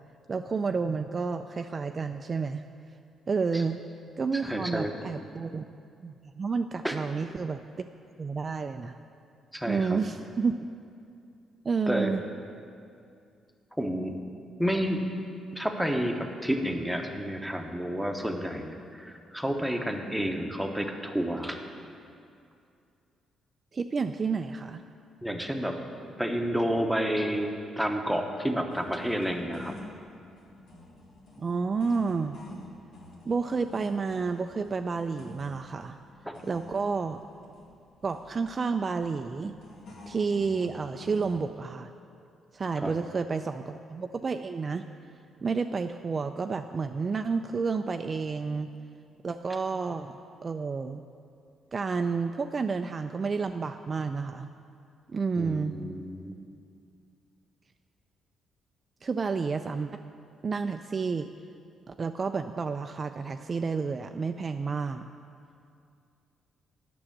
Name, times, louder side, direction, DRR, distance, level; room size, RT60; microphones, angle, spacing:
voice 1, 0.3-2.6 3.3-3.8 4.2-5.6 6.0-7.6 8.2-9.0 9.7-10.7 11.6-12.2 23.7-24.8 31.4-32.4 33.3-35.9 36.5-37.2 38.0-39.5 40.1-41.9 42.5-44.8 45.4-48.7 49.2-51.0 51.7-54.5 55.1-55.8 59.0-60.0 60.4-61.3 61.9-65.0, right 4 dB, 35° right, 7 dB, 0.3 m, -30 dB
voice 2, 4.3-4.9 6.8-7.0 9.5-10.0 11.9-12.1 13.8-14.2 14.6-15.1 15.5-21.6 25.2-25.8 26.2-29.7 36.3-36.4 42.8-42.9 55.4-56.4, equal, ahead, 3 dB, 0.9 m, -30 dB
homemade wall cubby guitar thingy, 28.7-41.4, left 1 dB, 75° left, 1.9 m, -48 dB
8.9 x 6.3 x 7.2 m, 2.4 s
cardioid pair, 90°, 0 cm